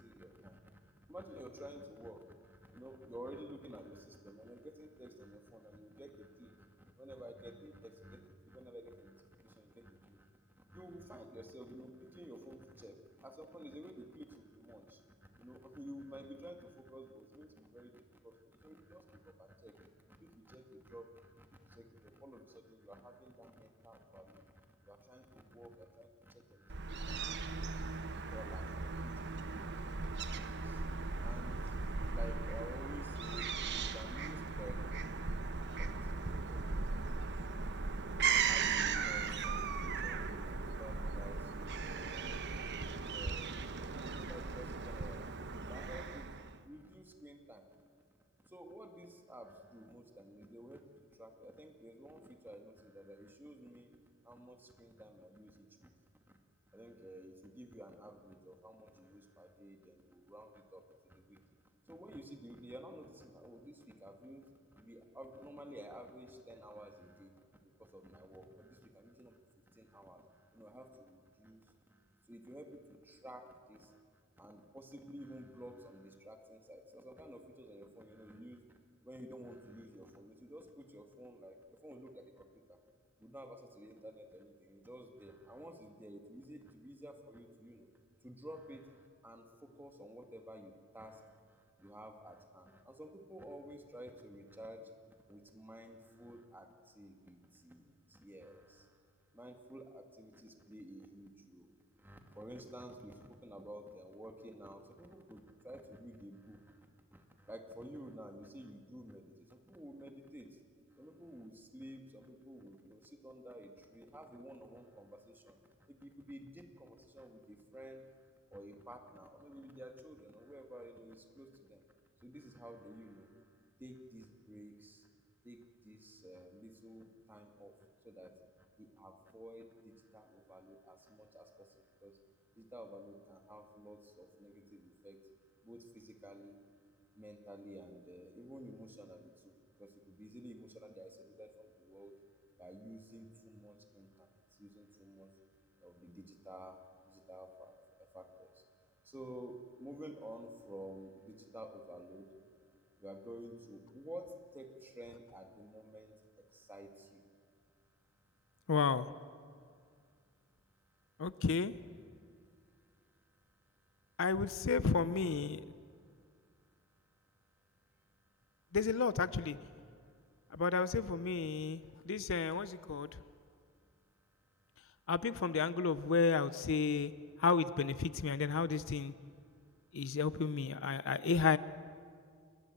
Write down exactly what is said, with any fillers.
Imagine you're trying to work, you know, you're already looking at the system and you're getting text on your phone and you get the click. Whenever I get the text, you get the click. Whenever I get the notification, you get the click. You will find yourself, you know, picking your phone to check. At some point, there's a way the clicks will be much. You know, okay, you might be trying to focus, but it's going to be very difficult. So you just pick up and check. If you check the job, you check the job, all of a sudden you are having that mental problem. You are trying to work, you are trying to check it. Your life. And like I always say, you can use the So what these apps do most times is they will help to track. I think there's one feature I noticed that, that it shows me how much screen time I use each week. I think uh, it will give you an average of how much you use per day, then you round it up to the week. So when you see the, they are not noticing that, oh, this week I've used, the, normally I average ten hours a day because of my work, but this week I'm using up to fifteen hours. You know, I have to reduce. So it will help you to track this and possibly even block some distracting sites. So some kind of features on your phone, you know, you use when you don't want to use your phone. If you just put your phone, like, your phone will look like a computer. You don't have access to the internet or anything, it's just there. And once it's there, it will be easier for you to, you know, to drop it and focus on whatever you task you have at hand. And some people always try to recharge with mindful activities. Yes, mindful activities play a huge role. For instance, we've spoken about uh, working out. So people could try to read a book. Like for you now, you see you do meditate. Some people will meditate. Some people will sleep. Some people will, you know, sit under a tree, have a one-on-one conversation. It could be a deep conversation with a friend or a partner, or maybe with their children or whoever, you know, is close to them. So this is how they, you know, take these breaks, take this uh, little time off, so that we avoid digital overload as much as possible, because digital overload can have lots of negative effects, both physically, mentally, and uh, even emotionally too, because you could be easily emotionally isolated from the world by using too much internet, using too much of the digital digital factors. So moving on from digital overload, we are going to what tech trend at the moment excites you. Wow. Okay. I would say for me, there's a lot actually. But I would say for me, this, uh, what's it called? I'll pick from the angle of where I would say how it benefits me and then how this thing is helping me. I, I, A I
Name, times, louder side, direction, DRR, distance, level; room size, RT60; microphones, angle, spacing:
voice 1, 0.0-10.3 10.6-15.1 15.3-24.4 24.8-27.9 28.3-31.8 32.1-34.9 35.4-36.8 38.0-42.4 42.7-45.3 45.7-47.7 48.4-53.9 54.2-55.9 56.7-61.4 61.9-64.5 64.8-67.3 67.8-69.4 69.7-71.6 71.9-74.0 74.4-78.6 79.0-82.8 83.2-87.9 88.2-94.8 95.3-99.0 99.3-101.7 102.0-106.8 107.1-110.6 110.9-121.8 122.2-123.5 123.8-125.1 125.4-127.7 128.0-128.3 128.6-132.2 132.6-135.2 135.6-136.6 137.1-142.1 142.6-145.3 145.8-148.7 149.0-152.3 153.0-157.2 162.1-162.2 166.0-166.1 171.5-171.7 172.9-173.2 179.2-179.4 180.9-181.0, equal, 10° right, 4 dB, 2.0 m, -53 dB
Fowl / Gull seagull, 26.7-46.6, right 4 dB, 55° right, 1.0 m, -38 dB
voice 2, 158.7-159.1 161.2-161.7 164.2-165.6 168.7-169.6 170.5-173.1 175.1-177.1 177.4-179.1 179.9-181.6, left 5 dB, 65° left, 16 dB, 0.6 m, -32 dB
29.0 x 20.5 x 7.8 m, 2.2 s
head